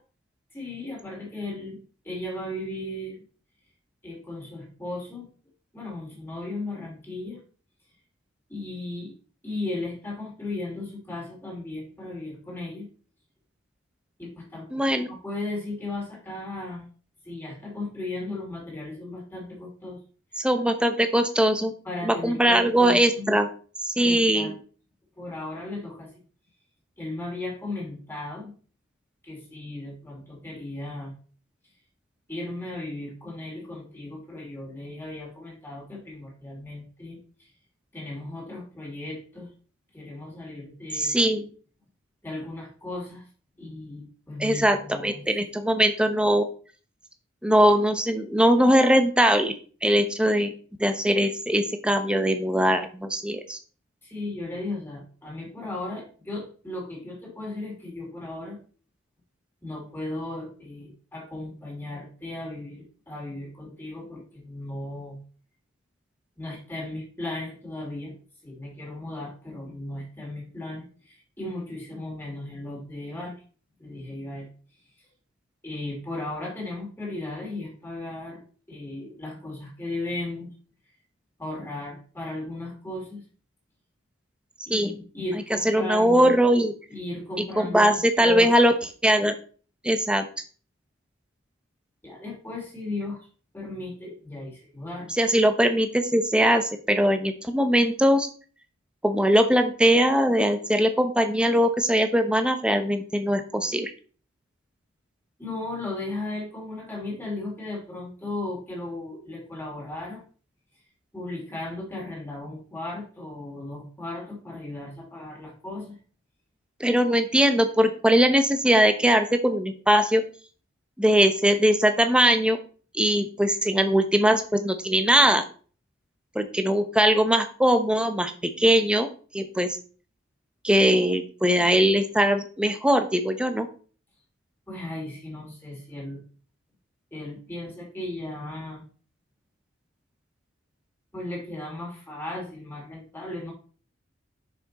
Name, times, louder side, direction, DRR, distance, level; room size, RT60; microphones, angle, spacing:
voice 1, 0.5-1.8 2.0-3.2 4.0-5.3 5.7-7.4 8.5-9.1 9.4-12.9 14.2-16.9 17.2-20.0 21.8-23.3 24.0-24.5 25.2-26.1 27.0-28.5 29.2-31.1 32.3-37.5 37.9-39.5 39.9-41.2 42.2-43.2 43.6-45.2 54.0-58.6 59.6-65.2 66.4-68.1 68.4-73.3 73.8-74.5 75.6-80.5 81.4-83.2 84.7-86.4 86.9-88.5 92.0-93.3 93.5-95.1 105.4-110.2 111.1-116.0 134.7-136.2 137.1-138.8 141.1-143.5, left 2 dB, 10° left, -3 dB, 2.8 m, -36 dB
voice 2, 14.7-15.1 20.4-21.7 22.0-23.5 23.8-24.5 41.0-41.5 44.4-46.4 47.4-49.5 49.8-50.5 50.8-53.6 84.7-84.9 85.6-86.7 87.4-88.7 89.0-89.3 89.8-90.2 95.2-98.3 99.0-103.9 116.8-120.2 121.0-122.6 122.9-125.4 126.3-129.1 129.3-129.8 130.6-133.7, equal, 5° right, 7 dB, 0.7 m, -21 dB
6.6 x 5.9 x 4.1 m, 0.41 s
head